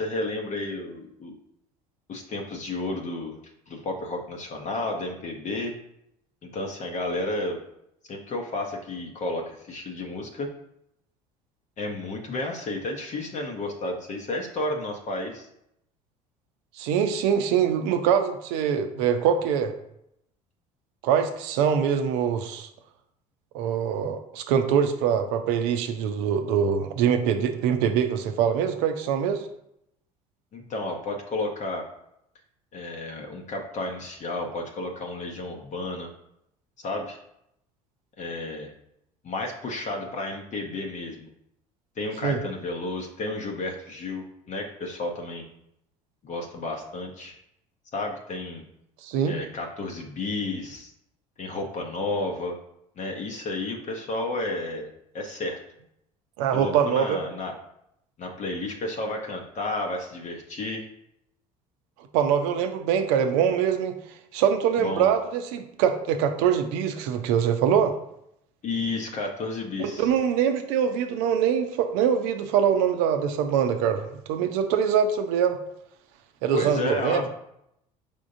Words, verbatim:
relembra aí o- o- os tempos de ouro do, do pop rock nacional, da M P B. Então, assim, a galera, sempre que eu faço aqui e coloco esse estilo de música, é muito bem aceito. É difícil, né, não gostar disso aí. Isso é a história do nosso país. Sim, sim, sim. No caso, você, é, qual que é, quais que são mesmo os, ó, os cantores para a playlist do, do, do- de M P D, do M P B que você fala mesmo? Quais que são mesmo? Então, ó, pode colocar é, um Capital Inicial, pode colocar um Legião Urbana, sabe? É, mais puxado para M P B mesmo. Tem um Sim. Caetano Veloso, tem um Gilberto Gil, né, que o pessoal também gosta bastante, sabe? Tem Sim. é, quatorze bis, tem Roupa Nova, né? Isso aí o pessoal é, é certo. A roupa Colocou nova, é- na, na, na playlist, o pessoal vai cantar, vai se divertir. roupa nova eu lembro bem, cara. É bom mesmo, hein? Só não tô Bom, lembrado desse ca- é quatorze bis que você que você falou. isso, quatorze Eu eu bis. não lembro de ter ouvido, não, nem, fa- nem ouvido falar o nome da, dessa banda, cara. Eu tô meio desatualizado sobre ela. É dos Pois anos é, é noventa. uma,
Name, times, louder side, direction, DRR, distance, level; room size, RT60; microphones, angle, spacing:
voice 1, 0.0-1.3 2.1-3.4 3.7-5.7 6.4-7.6 8.1-10.5 11.8-15.5 30.5-31.9 32.7-36.1 36.8-37.2 38.2-38.7 39.2-41.3 42.0-45.4 46.2-47.3 47.9-48.6 49.2-50.9 51.4-52.6 53.0-54.9 55.1-55.6 56.5-57.5 58.2-60.9 64.8-65.1 68.6-70.1 76.5-77.3, left 2 dB, 40° left, 2 dB, 0.8 m, -32 dB
voice 2, 16.8-19.7 21.0-22.7 23.5-29.5 42.2-42.4 49.0-49.4 56.4-57.2 62.1-64.0 64.3-67.9 69.8-75.6 76.4-77.2, right 8 dB, 65° right, 7 dB, 0.6 m, -23 dB
5.1 x 3.6 x 2.6 m, 0.78 s
hypercardioid pair, 65°, 19 cm